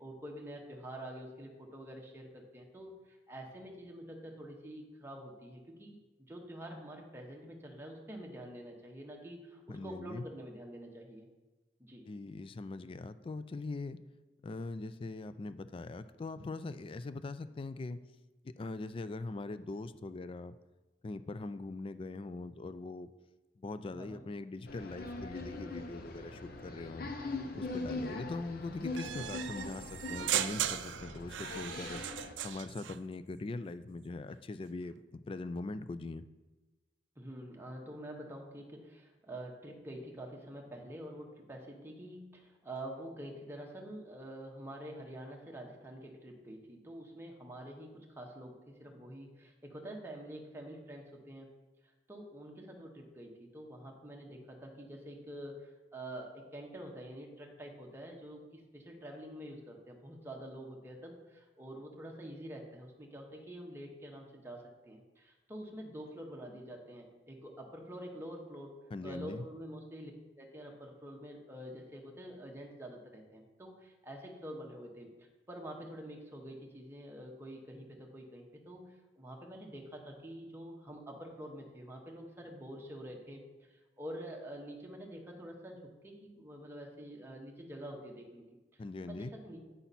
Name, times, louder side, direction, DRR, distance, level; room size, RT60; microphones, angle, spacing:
voice 1, 0.0-6.0 6.3-11.3 11.8-12.0 23.9-24.2 27.2-27.6 37.2-51.5 52.1-68.8 69.0-70.1 70.4-78.9 79.1-88.4 88.7-89.2 89.4-89.6, right 1 dB, 15° right, 0 dB, 1.1 m, -47 dB
voice 2, 9.7-10.3 12.1-14.0 14.4-18.0 18.4-20.6 21.0-23.1 23.6-27.1 27.5-32.0 32.4-36.3 68.9-69.5 88.8-89.3, left 3 dB, 30° left, 13 dB, 0.3 m, -41 dB
sound 1, 24.7-32.3, left 2 dB, 55° left, 0.8 m, -42 dB
sound 2, 29.0-33.0, right 11 dB, 85° right, 0.4 m, -37 dB
9.1 x 6.0 x 4.1 m, 1.2 s
head